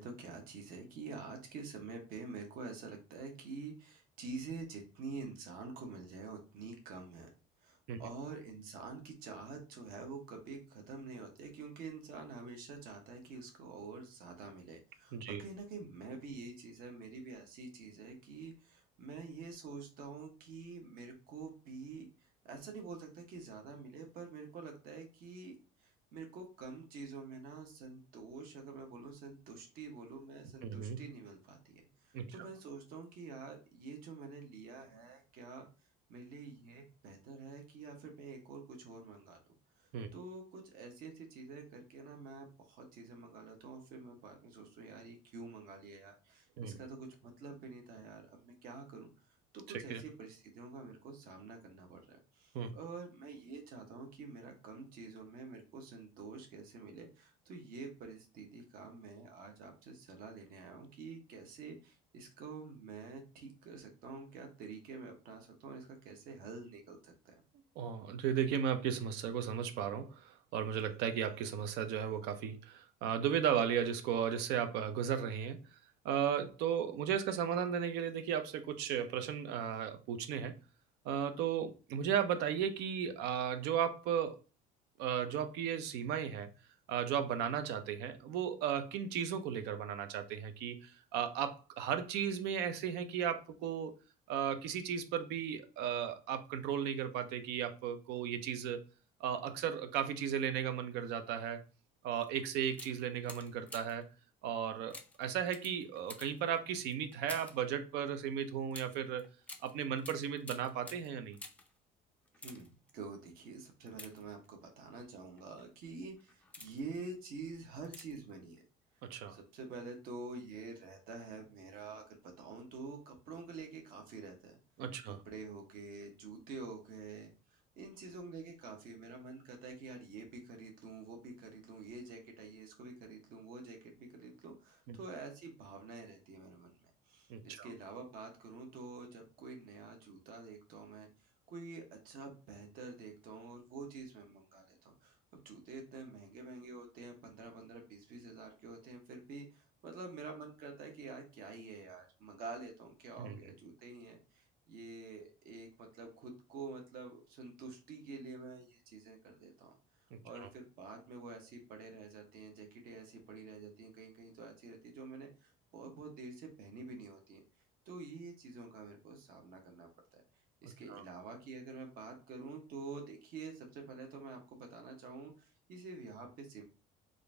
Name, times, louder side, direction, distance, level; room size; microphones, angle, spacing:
voice 1, 0.0-7.3 7.6-35.7 36.1-39.4 39.8-67.3 112.4-118.6 119.3-122.0 122.4-124.6 125.0-136.7 137.1-141.1 141.5-159.8 160.2-167.4 167.9-170.2 170.6-176.6, right 4 dB, 60° right, 1.0 m, -48 dB
voice 2, 30.6-31.0 32.1-32.3 39.9-40.1 46.6-46.8 49.9-50.0 52.5-52.7 67.8-75.6 76.0-80.5 81.0-84.4 85.0-86.5 86.9-93.9 94.3-98.8 99.2-101.6 102.0-104.1 104.4-109.3 109.6-111.4 119.0-119.3 124.8-125.2 134.9-135.0 137.3-137.7 153.2-153.4 160.1-160.5 170.9-171.0, right 8 dB, 75° right, 0.6 m, -35 dB
sound 1, 102.2-102.3 102.7-104.1 104.9-107.7 108.7-111.8 112.3-112.9 113.9-114.7 115.4-115.6 116.2-117.0 117.8-118.3 118.6-118.7, left 2 dB, 10° left, 0.4 m, -52 dB
3.8 x 2.6 x 3.3 m
cardioid pair, 150°, 17 cm